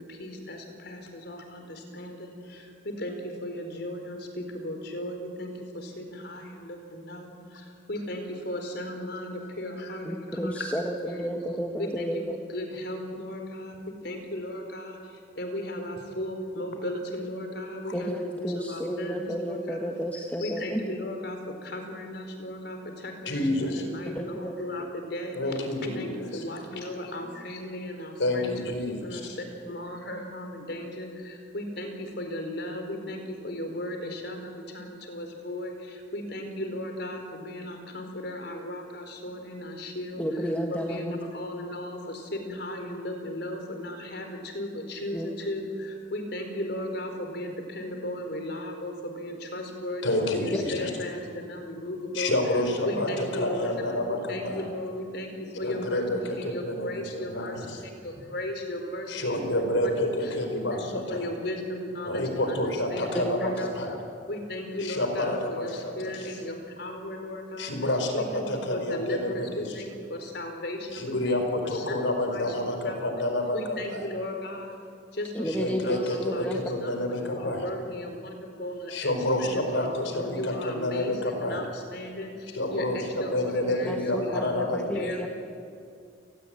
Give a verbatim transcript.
peace that surpasses all understanding. We thank you for your joy, unspeakable joy. We thank you for sitting high and looking low. We thank you for a sound mind, a pure heart, and contrite spirit. We thank you for good health, Lord God. We thank you, Lord God, that we have our full mobility, Lord God. We have the use of our limbs, Lord God. We thank you, Lord God, for covering us, Lord God, protecting us tonight and all throughout the day. We thank you for watching over our family and our friends, keeping us safe from all hurt, harm, and danger. We thank you for your love. We thank you for your word that shall not return to us void. We thank you, Lord God, for being our comforter, our rock, our sword, and our shield, for being our all in all, for sitting high and looking low, for not having to but choosing to. We thank you, Lord God, for being dependable and reliable, for being trustworthy, for being steadfast and unremovable. We thank you, Lord God. We thank you, Lord. We thank you for your mercy and your grace, your mercy and your grace, your mercy and your grace, for your wisdom, knowledge, and understanding. We thank you, Lord God, for your spirit and your power, Lord God. We thank you for deliverance. We thank you for salvation. We thank you for sacrifice, Lord God. We thank you, Lord God, just for being good to us. You are worthy and wonderful and excellent. You are amazing and outstanding. You're excellent for very few.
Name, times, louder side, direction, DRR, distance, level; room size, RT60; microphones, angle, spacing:
voice 1, 0.0-10.8 11.1-11.3 11.8-19.9 20.4-52.3 52.8-53.7 54.1-59.9 60.2-63.9 64.3-67.8 68.1-71.9 72.3-72.9 73.5-74.8 75.1-85.3, left 1 dB, 55° left, 5 dB, 4.7 m, -36 dB
voice 2, 10.0-12.4 17.9-20.8 24.1-24.5 40.2-41.2 45.1-45.3 50.5-50.6 63.1-63.7 75.3-76.6 83.9-85.3, equal, 10° left, 1 dB, 1.5 m, -31 dB
voice 3, 23.3-23.8 25.3-26.4 28.2-29.4 50.0-50.9 52.1-54.6 55.6-57.0 57.3-57.8 59.1-61.3 62.0-64.0 64.8-66.3 67.6-69.6 70.9-73.6 73.9-74.0 75.5-77.6 78.9-81.6 82.5-85.0, left 1 dB, 80° left, 5 dB, 4.6 m, -29 dB
29.0 x 20.5 x 9.0 m, 2.5 s
head